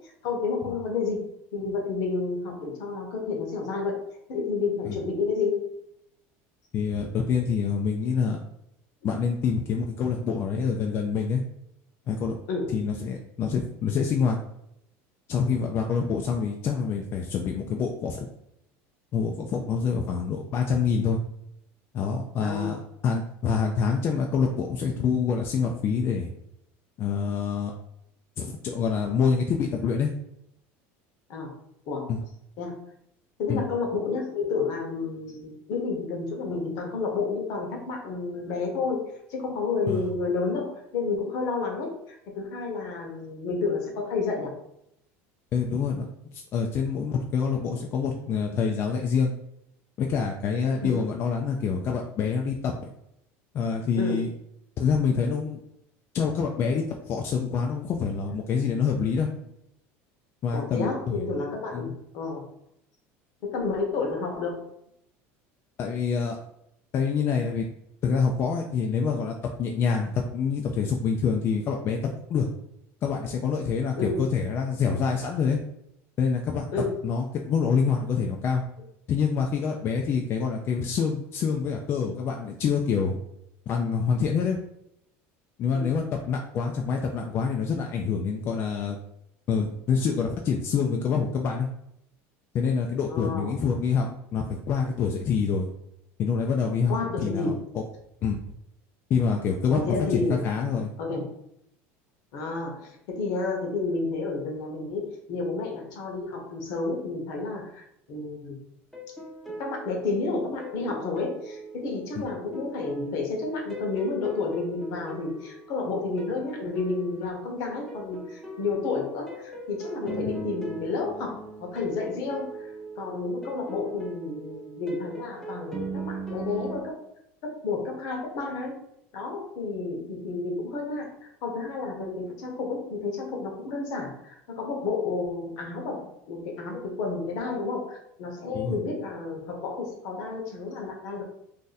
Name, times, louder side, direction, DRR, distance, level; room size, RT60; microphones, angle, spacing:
voice 1, 0.2-1.3 1.5-4.0 4.3-5.6 12.5-12.7 22.4-22.8 24.9-25.0 31.3-31.5 31.9-32.1 32.6-32.7 33.4-39.0 39.3-44.5 50.8-51.0 53.9-54.2 60.5-62.4 63.4-64.6 74.0-74.3 76.7-76.9 85.7-85.9 93.1-93.5 96.9-97.6 99.7-100.5 101.0-101.3 102.3-108.6 109.6-127.0 127.4-128.8 129.1-141.2, left 4 dB, 60° left, 2 dB, 0.9 m, -30 dB
voice 2, 6.7-8.4 9.0-11.4 12.1-12.4 12.7-14.4 15.3-18.3 19.1-21.2 21.9-22.8 23.0-26.3 27.0-27.7 28.4-30.1 32.1-32.2 33.5-33.7 39.9-40.1 45.5-46.1 46.3-49.3 50.0-52.7 53.5-54.3 54.8-55.6 56.1-59.3 60.4-61.3 61.7-61.9 65.8-66.4 66.9-67.7 68.0-72.5 73.0-75.6 76.2-76.7 77.0-78.6 79.1-83.2 83.7-84.6 85.6-89.0 89.5-91.7 92.5-94.1 94.3-95.7 96.2-97.8 98.2-98.4 99.1-100.9 138.5-138.8, left 6 dB, 40° left, 1 dB, 0.3 m, -26 dB
sound 1, 108.9-126.8, right 2 dB, ahead, 0.6 m, -40 dB
2.6 x 2.5 x 3.9 m, 0.78 s
supercardioid pair, 130°, 7 cm